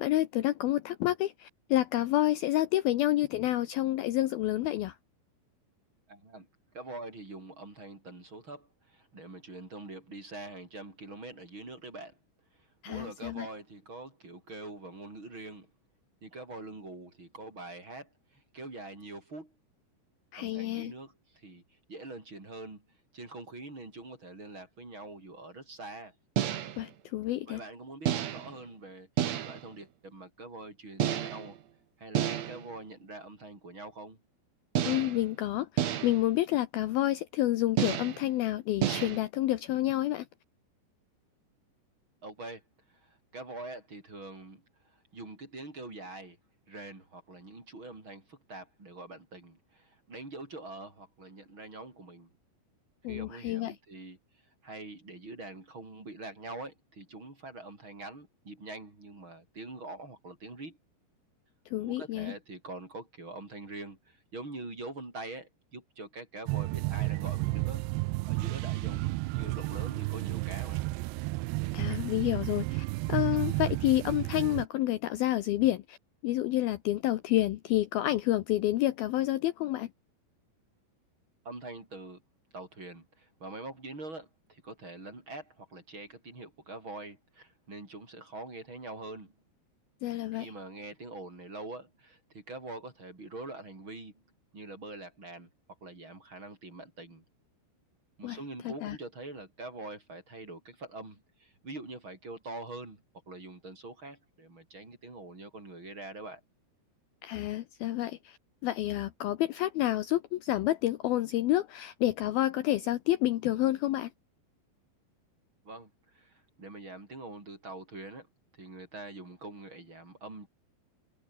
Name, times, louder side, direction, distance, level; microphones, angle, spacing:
voice 1, 0.0-5.0 12.8-13.5 20.3-20.9 26.8-27.6 34.9-40.3 53.0-53.7 61.7-62.3 71.7-76.0 76.2-79.9 90.0-90.5 98.2-98.4 98.6-99.0 107.2-108.4 108.6-114.1, left 15 dB, 75° left, 2.5 m, -29 dB
voice 2, 6.1-6.5 6.7-12.2 12.6-15.7 16.2-19.5 20.4-22.9 23.1-26.1 27.5-31.6 32.0-34.2 42.2-42.6 42.9-46.4 46.7-52.3 53.1-54.2 54.6-60.8 61.8-67.8 68.2-70.9 81.5-82.2 82.5-89.3 90.3-94.2 94.5-95.5 95.8-97.2 98.2-106.4 115.6-118.3 118.5-120.5, right 2 dB, 25° right, 7.0 m, -44 dB
sound 1, 26.4-26.9 28.1-28.6 29.2-29.7 31.0-31.6 32.1-32.7 34.7-35.3 35.8-36.3 37.8-38.3 38.8-39.2, right 10 dB, 60° right, 1.9 m, -30 dB
sound 2, 66.5-74.7, right 22 dB, 85° right, 2.7 m, -32 dB
omnidirectional pair, 4.9 m